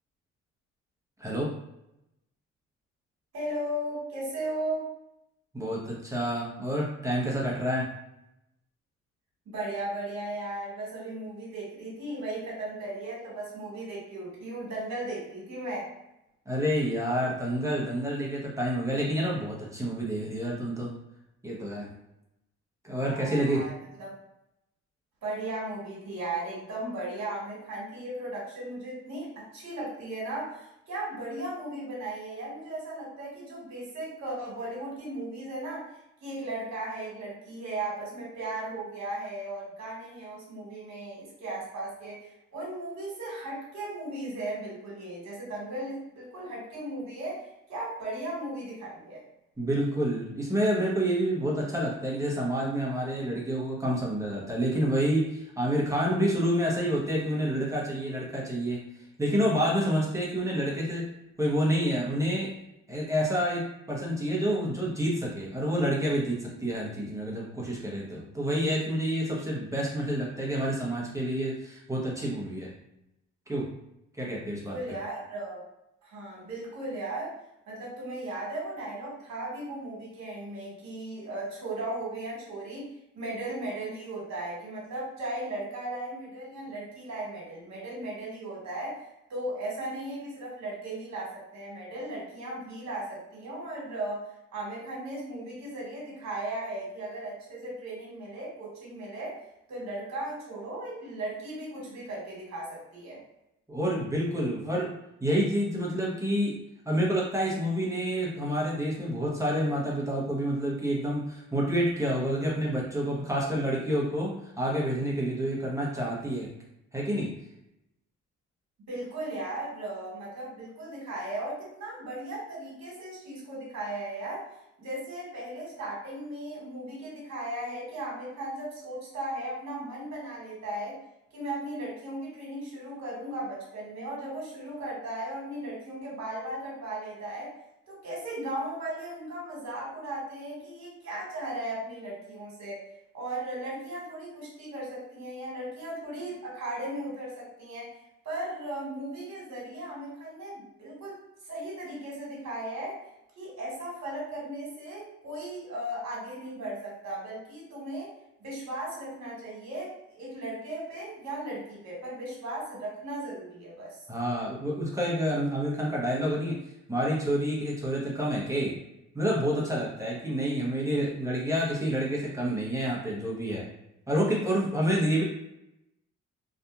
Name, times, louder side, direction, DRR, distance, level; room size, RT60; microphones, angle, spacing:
voice 1, 1.2-1.5 5.5-7.9 16.5-20.9 21.4-21.9 22.8-23.7 49.6-58.8 59.2-61.1 61.4-62.5 62.9-72.7 73.5-73.7 74.2-74.8 103.7-104.9 105.2-106.6 106.9-116.5 116.9-117.3 164.1-166.6 166.9-168.8 169.1-173.7 174.1-175.2, equal, 10° right, -4 dB, 0.8 m, -28 dB
voice 2, 3.3-4.9 9.4-15.9 23.0-23.7 24.0-24.1 25.2-49.2 74.7-75.6 76.0-77.3 77.7-82.9 83.1-89.0 89.3-99.4 99.7-103.2 118.9-124.4 124.8-131.0 131.3-137.5 137.9-142.9 143.1-147.9 148.2-151.2 151.4-153.0 153.4-158.1 158.4-164.1, right 1 dB, 65° right, -4 dB, 1.4 m, -36 dB
2.7 x 2.4 x 2.3 m, 0.85 s
cardioid pair, 90°, 30 cm